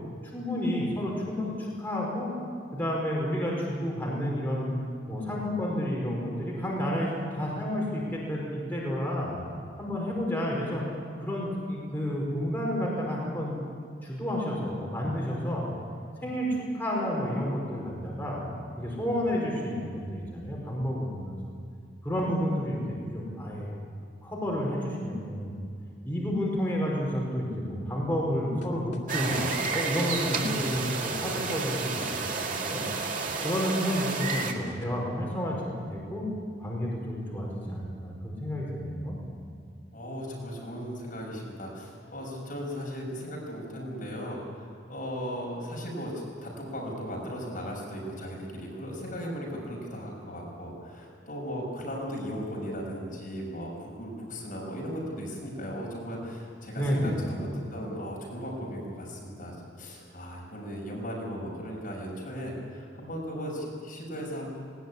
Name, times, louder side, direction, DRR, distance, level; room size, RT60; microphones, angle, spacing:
voice 1, 0.2-2.3 2.7-4.7 5.1-9.4 9.8-10.8 11.2-13.5 14.0-15.7 16.2-18.4 18.8-21.4 22.0-23.7 24.2-25.5 26.0-32.8 33.4-36.3 36.6-39.2 56.7-57.2, equal, 10° left, -4 dB, 5.1 m, -30 dB
sound 1, 28.6-34.8, left 2 dB, 80° left, 2.5 m, -44 dB
sound 2, 29.1-34.5, right 4 dB, 50° right, 2.2 m, -31 dB
voice 2, 39.9-64.5, equal, 50° left, -2 dB, 6.3 m, -37 dB
20.0 x 19.5 x 9.8 m, 2.2 s
head